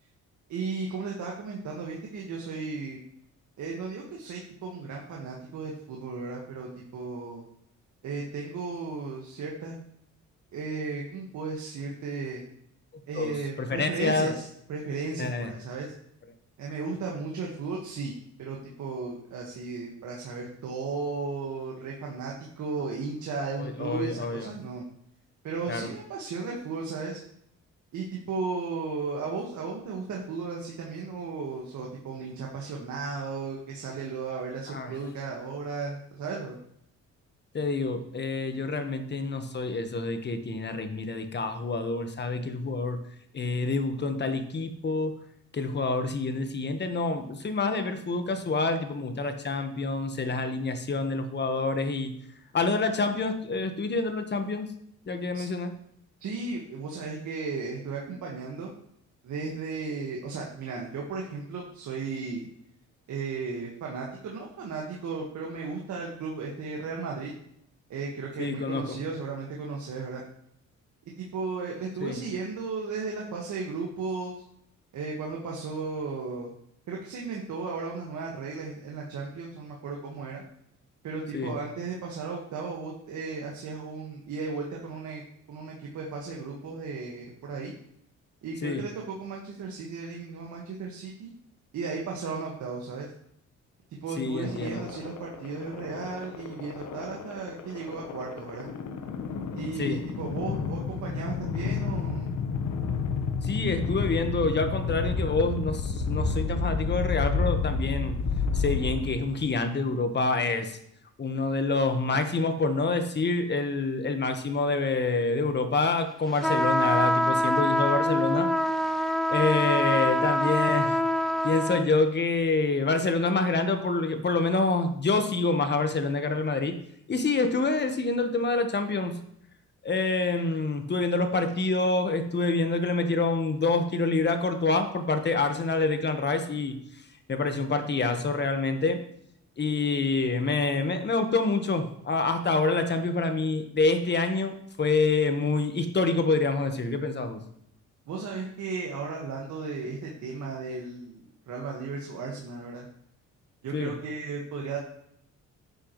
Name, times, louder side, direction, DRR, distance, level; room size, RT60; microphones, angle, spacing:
voice 1, 0.5-3.0 3.6-7.4 8.0-9.8 10.5-12.4 13.1-15.9 16.6-18.1 18.4-24.8 25.4-27.2 27.9-36.6 55.3-55.4 56.2-58.7 59.2-62.5 63.1-67.3 67.9-70.2 71.2-74.3 74.9-76.5 76.9-80.4 81.0-85.2 85.5-87.7 88.4-91.3 91.7-93.1 94.0-98.7 99.5-102.3 148.1-152.9 153.6-154.8, right 4 dB, 70° right, -2 dB, 1.7 m, -35 dB
voice 2, 13.1-14.3 15.2-15.5 23.6-24.5 25.7-25.9 34.7-34.9 37.5-43.0 43.3-45.1 45.5-52.1 52.5-54.7 55.1-55.7 68.4-69.0 72.0-72.2 81.3-81.5 88.6-88.8 94.2-94.8 99.8-100.0 103.4-108.2 108.5-110.8 111.2-118.5 119.3-121.0 121.4-126.8 127.1-129.2 129.8-136.8 137.3-139.0 139.6-147.4 153.7-153.9, left 3 dB, 35° left, 7 dB, 1.4 m, -27 dB
sound 1, 94.4-109.5, left 4 dB, 70° left, 1.2 m, -31 dB
sound 2, 116.4-121.9, equal, ahead, 0.5 m, -25 dB
11.0 x 8.1 x 3.2 m, 0.73 s
cardioid pair, 90°, 30 cm